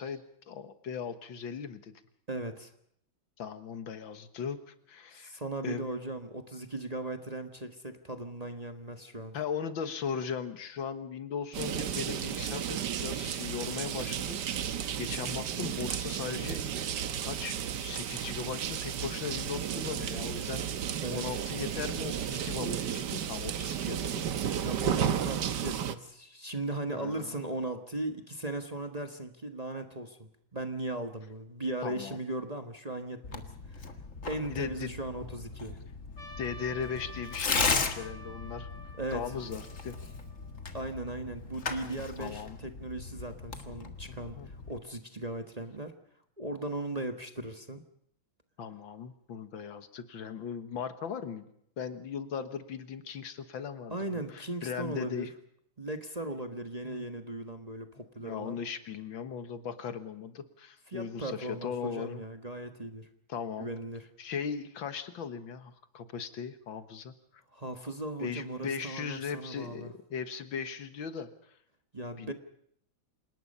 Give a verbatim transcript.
kaçtaydı? O B altı yüz elli mi dedin? Evet. Tamam, onu da yazdık. Sana bir de Ee, hocam otuz iki gigabayt RAM çeksek tadından yenmez şu an. ha, onu da soracağım. Şu an Windows on bir benim bilgisayarda biraz yormaya başladı. Geçen baktım boşta sadece kaç? sekiz gigabayt'ın tek başına Windows kullanıyor ya. O yüzden on altı yeter mi? otuz iki vallahi. Tam otuz iki Şimdi hani yeter. alırsın on altıyı iki sene sonra dersin ki lanet olsun. Ben niye aldım bunu? Bir ara Tamam. işimi gördü ama şu an yetmez. En Bir de temizi D- şu an otuz iki. DDR5 diye bir şey var herhalde. Onlar daha Evet. hızlı artık. Aynen aynen. Bu D D R beş Tamam. teknolojisi zaten son çıkan otuz iki gigabayt RAM'ler. Oradan onu da yapıştırırsın. Tamam. Bunu da yazdık. RAM, marka var mı? Ben yıllardır bildiğim Kingston falan vardı. Bu Aynen Kingston RAM'de olabilir. değil. Lexar olabilir. Yeni yeni duyulan böyle popüler Ya onu olan. hiç bilmiyorum. Orada bakarım, olmadı. Fiyat Uygunsa fiyata performans onu hocam ya alırım. gayet iyidir. Tamam. Güvenilir. Şey kaçlık alayım ya kapasiteyi, hafıza? Hafıza hocam Beş- orası tamamen beş yüz, sana hepsi bağlı. hepsi beş yüz diyor da Ya bil, be-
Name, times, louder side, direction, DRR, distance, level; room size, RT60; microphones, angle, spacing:
voice 1, 0.0-1.9 3.4-5.4 5.6-6.0 9.3-24.6 26.9-27.4 31.8-32.2 34.5-35.0 36.4-38.7 39.1-40.0 41.8-42.6 44.1-44.5 48.6-51.5 51.8-55.3 56.8-57.1 58.2-62.2 63.3-63.7 64.2-67.4 68.2-71.5 72.2-72.3, left 6 dB, 75° left, 10 dB, 2.1 m, -38 dB
voice 2, 2.3-2.7 5.1-9.3 21.0-21.3 24.5-33.9 34.3-35.8 39.0-39.2 40.7-45.9 46.4-47.8 53.9-55.3 55.8-58.6 60.9-63.1 63.6-64.1 67.5-69.9 71.9-72.3, right 2 dB, 20° right, 6 dB, 1.3 m, -38 dB
sound 1, 11.5-26.0, right 9 dB, 65° right, 1.5 m, -33 dB
Tearing, 33.2-44.8, left 4 dB, 40° left, 2.0 m, -37 dB
Trumpet, 36.2-40.6, left 1 dB, 60° left, 3.8 m, -49 dB
28.0 x 19.0 x 5.5 m, 0.70 s
omnidirectional pair, 2.2 m